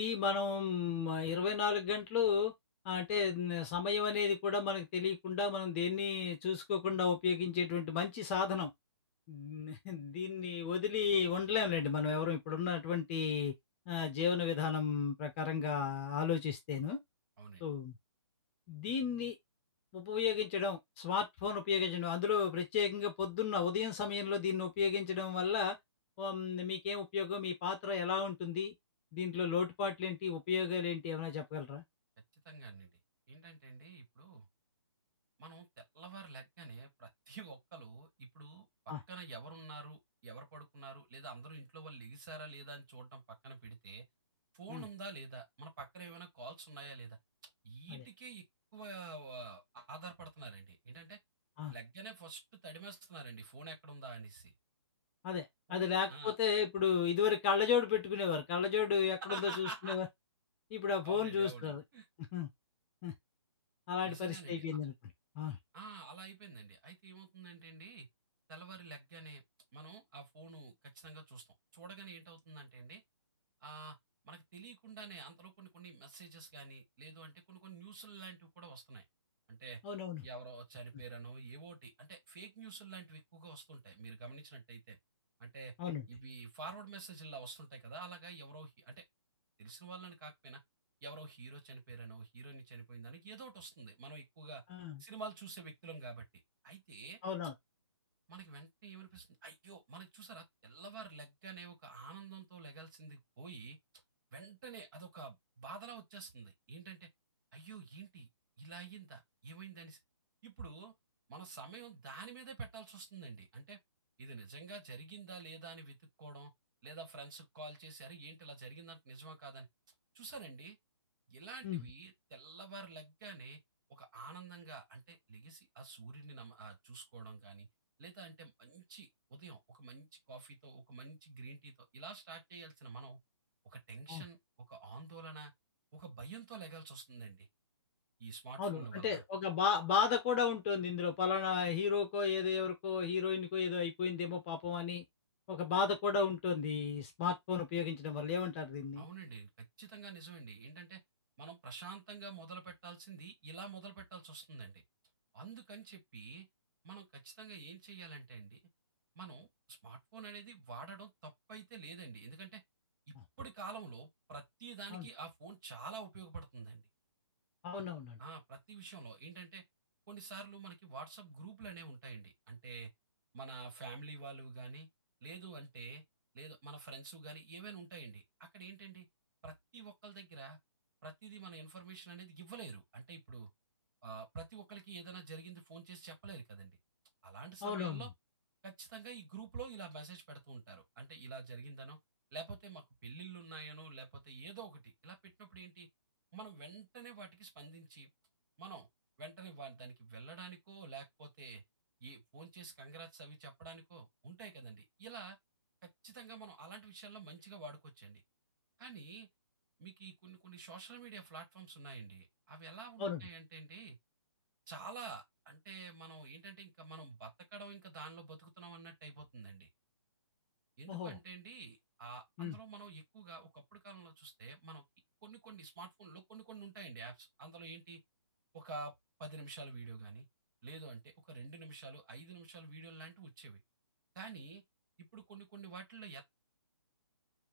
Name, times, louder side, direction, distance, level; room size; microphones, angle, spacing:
voice 1, 0.0-2.5 2.8-8.7 9.3-13.5 13.9-17.0 17.6-17.9 18.7-19.3 19.9-25.8 26.2-28.7 29.1-31.8 38.9-39.0 44.7-44.8 47.9-48.0 51.6-51.7 55.2-60.1 60.7-61.8 62.3-62.5 63.0-63.1 63.9-64.9 65.4-65.6 79.8-80.2 85.8-86.0 94.7-95.0 97.2-97.5 121.6-121.8 134.1-134.2 138.6-145.0 145.5-149.1 164.9-165.0 167.6-168.2 187.6-188.1 213.0-213.2 220.9-221.1 222.4-222.5, left 6 dB, 25° left, 0.9 m, -34 dB
voice 2, 32.5-32.9 33.3-34.5 35.4-44.1 44.5-47.2 47.6-48.5 48.7-51.2 51.7-54.5 55.7-56.3 59.2-60.0 61.0-62.1 64.0-64.6 65.7-68.1 68.5-69.4 69.7-71.4 71.7-73.0 73.6-74.0 74.2-79.0 79.5-79.8 80.2-85.0 85.4-85.7 86.1-89.0 89.6-90.6 91.0-94.6 95.0-96.3 96.6-97.2 98.3-103.8 104.3-107.1 107.5-108.3 108.6-110.0 110.4-110.9 111.3-113.8 114.2-116.5 116.8-119.7 120.1-120.8 121.3-123.6 123.9-127.7 128.0-133.2 133.6-134.4 134.7-135.5 135.9-137.5 138.2-139.2 149.0-151.0 151.4-154.8 155.3-156.5 156.8-158.6 159.2-159.5 159.8-162.6 163.1-166.8 167.8-167.9 168.2-169.6 170.1-172.9 173.3-174.9 175.2-176.0 176.3-179.1 179.4-180.6 181.0-183.5 184.0-186.8 187.2-188.1 188.6-192.0 192.3-195.9 196.3-198.1 198.6-198.9 199.2-201.6 202.0-205.4 205.8-208.2 208.8-209.3 209.8-214.0 214.7-219.7 220.8-224.8 225.2-228.0 228.5-228.9 229.2-230.3 230.6-233.6 234.2-234.6 235.0-236.2, right 4 dB, 45° right, 1.8 m, -49 dB
4.6 x 2.6 x 3.7 m
hypercardioid pair, 145°, 15 cm